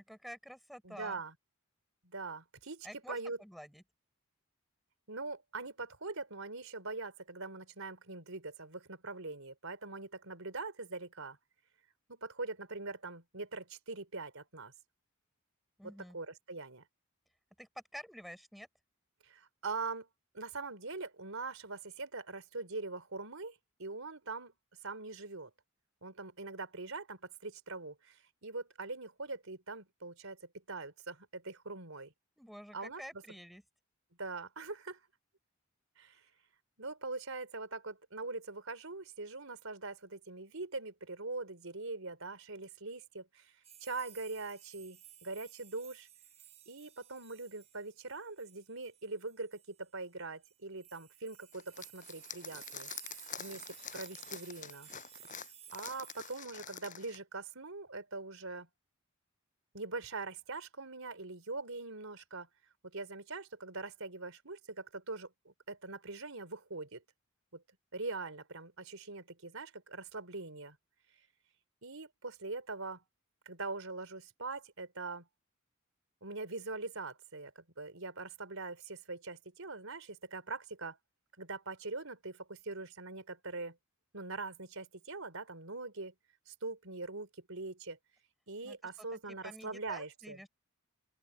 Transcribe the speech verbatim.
Какая красота! Да, да, А птички их можно поют. погладить? Ну, они подходят, но они еще боятся, когда мы начинаем к ним двигаться в их направлении. Поэтому они так наблюдают издалека. Ну, подходят, например, там метра четыре-пять от нас. Вот Мгм. такое расстояние. А ты их подкармливаешь, нет? Ам, на самом деле у нашего соседа растет дерево хурмы, и он там сам не живет. Он там иногда приезжает там подстричь траву, и вот олени ходят и там, получается, питаются этой хурмой. Боже, А у нас какая просто прелесть! да. Ну, получается, вот так вот на улицу выхожу, сижу, наслаждаюсь вот этими видами природы, деревья, да, шелест листьев, чай горячий, горячий душ. И потом мы любим по вечерам с детьми или в игры какие-то поиграть, или там фильм какой-то посмотреть приятный, вместе провести время. А потом уже, когда ближе ко сну, это уже небольшая растяжка у меня или йога я немножко. Вот я замечаю, что когда растягиваешь мышцы, как-то тоже у- это напряжение выходит. Вот реально, прям ощущения такие, знаешь, как расслабление. И после этого, когда уже ложусь спать, это у меня визуализация, как бы я расслабляю все свои части тела. Знаешь, есть такая практика, когда поочередно ты фокусируешься на некоторые, ну, на разные части тела, да, там ноги, ступни, руки, плечи, Ну, и это что-то осознанно типа медитации или расслабляешься.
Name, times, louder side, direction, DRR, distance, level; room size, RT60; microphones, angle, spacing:
voice 1, 0.0-1.2 2.8-3.8 15.8-16.2 17.6-18.7 32.4-33.6 88.6-88.8 89.1-90.5, equal, ahead, 4.5 m, -49 dB
voice 2, 0.8-1.3 2.0-3.4 5.1-11.4 12.1-14.7 15.8-16.8 19.2-20.1 20.3-24.5 24.8-25.5 26.0-30.4 30.7-32.1 32.7-33.2 34.2-35.0 36.0-36.2 36.8-43.5 43.8-46.1 46.7-52.9 53.4-53.6 53.9-54.9 55.7-58.7 59.7-62.5 62.8-67.0 67.5-67.6 67.9-70.8 71.8-73.0 73.5-75.3 76.2-81.0 81.4-83.8 84.1-86.1 86.5-88.0 88.5-90.4, right 3 dB, 75° right, 4.5 m, -42 dB
sound 1, 43.6-49.8 50.5-50.6 50.8-56.5, right 10 dB, 30° right, 6.6 m, -55 dB
sound 2, 51.5-57.2, left 8 dB, 40° left, 7.2 m, -47 dB
open air
head